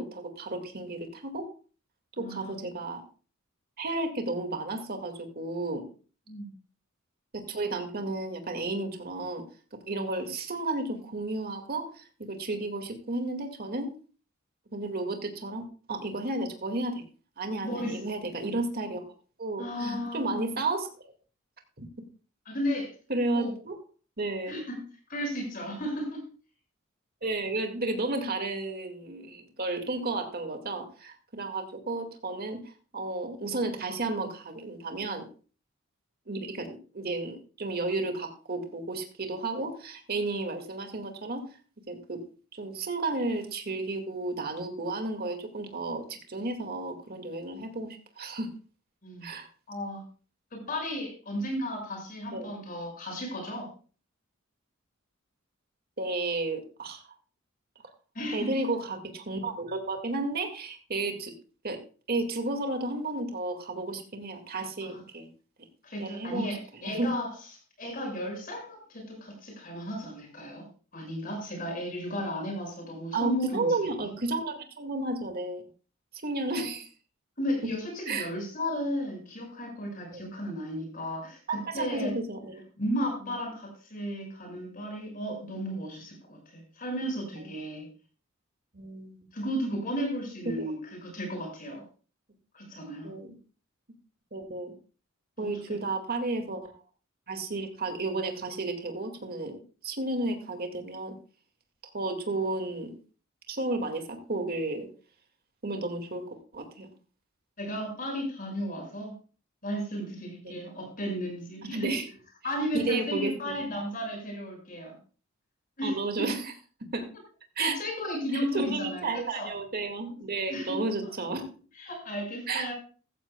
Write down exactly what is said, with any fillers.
못하고 바로 비행기를 타고 또 가서 음. 제가 해야 할 게 너무 많았어 가지고 음. 저희 남편은 약간 A님처럼 그러니까 이런 걸 순간을 좀 공유하고 이걸 즐기고 싶고 했는데 저는 완전 로봇들처럼 어 이거 해야 돼 저거 해야 돼 아니 아니 아니 이거 해야 돼 그러니까 이런 스타일이어가지고 아. 좀 많이 싸웠어요. 아 근데 그래가지고 네. 그럴 수 있죠. 네, 그 되게 너무 다른 걸 꿈꿔왔던 거죠. 그래가지고 저는 어 우선은 다시 한번 가긴다면 이 그러니까 이제 좀 여유를 갖고 보고 싶기도 하고 A님이 말씀하신 것처럼 이제 그 좀 순간을 즐기고 나누고 하는 거에 조금 더 집중해서 그런 여행을 해보고 싶어요. 음. 어, 그 파리 언젠가 다시 한 번 더 가실 거죠? 네, 아, 애 데리고 가기 정말 어려울 것 같긴 한데 애, 두, 그러니까 애 두고서라도 한 번은 더 가보고 싶긴 해요. 다시 이렇게 네, 그래도 여행해보고 아니 애- 싶어요. 애가 애가 열 살 돼도 같이 갈 만하지 않을까요? 아닌가? 제가 애를 육아를 안 해봐서 너무 아, 그 정도면, 아, 성인인지. 그 정도면 충분하죠, 네. 십 년은. 근데 여- 솔직히 열 살은 기억할 걸 다 기억하는 나이니까 아, 그죠, 그죠, 그때 그죠. 네. 엄마 음. 아빠랑 같이 가는 파리 어 너무 멋있을 것 같아. 살면서 되게 음, 두고두고 꺼내볼 수 그죠. 있는 그거 될 것 같아요. 그렇잖아요. 네, 네네. 저희 둘 저도 다 파리에서 다시 가, 이번에 가시게 되고, 저는 십 년 후에 가게 되면 더 좋은 추억을 많이 쌓고 오길, 오면 너무 좋을 것 같아요. 제가 파리 다녀와서 네. 말씀드릴게요. 어땠는지. 네. 아니면 기대해 잘생긴 파리 보겠습니다. 남자를 데려올게요. 어, 너무 좋, 그 최고의 조심히 기념품이잖아요. 잘 그쵸? 다녀오세요. 네, 너무 좋죠. 알겠어요.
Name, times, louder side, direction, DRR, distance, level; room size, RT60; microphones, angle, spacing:
voice 1, 0.0-1.4 2.2-3.0 3.8-5.8 7.3-9.4 9.9-13.9 14.7-15.6 15.9-17.0 17.4-19.1 19.4-20.9 21.8-21.9 23.1-23.8 24.2-24.6 27.2-32.6 32.9-35.2 36.3-41.4 41.9-42.2 42.6-48.5 49.2-49.5 52.3-52.5 56.0-57.0 58.3-61.3 61.6-61.8 62.1-65.3 66.0-67.1 73.1-75.6 76.2-76.8 78.1-78.3 80.1-80.2 81.5-82.6 87.4-87.5 88.7-89.2 90.6-90.7 93.0-93.3 94.3-94.7 95.4-96.7 97.3-99.6 99.8-101.2 101.8-103.0 103.5-104.9 105.6-106.2 106.5-106.9 110.4-110.6 111.6-112.0 112.7-113.8 115.8-116.4 116.9-117.1 117.6-117.8 118.5-121.5 122.5-122.7, right 2 dB, 50° right, 4 dB, 2.1 m, -32 dB
voice 2, 2.2-2.6 6.3-6.5 17.6-18.0 19.6-20.5 22.4-22.9 23.3-23.5 24.5-24.8 25.1-26.2 49.0-49.3 49.7-50.0 50.5-53.7 58.1-58.5 64.8-65.0 65.8-67.3 67.8-70.6 70.9-73.7 74.0-74.1 76.5-76.7 77.4-82.1 82.8-87.9 89.3-90.8 91.0-91.8 92.5-93.1 95.4-95.6 107.6-109.1 109.6-111.9 112.4-114.9 115.8-116.3 117.6-119.5 120.5-120.8 121.7-122.7, equal, 45° left, 1 dB, 6.4 m, -34 dB
15.0 x 15.0 x 2.3 m, 0.38 s
head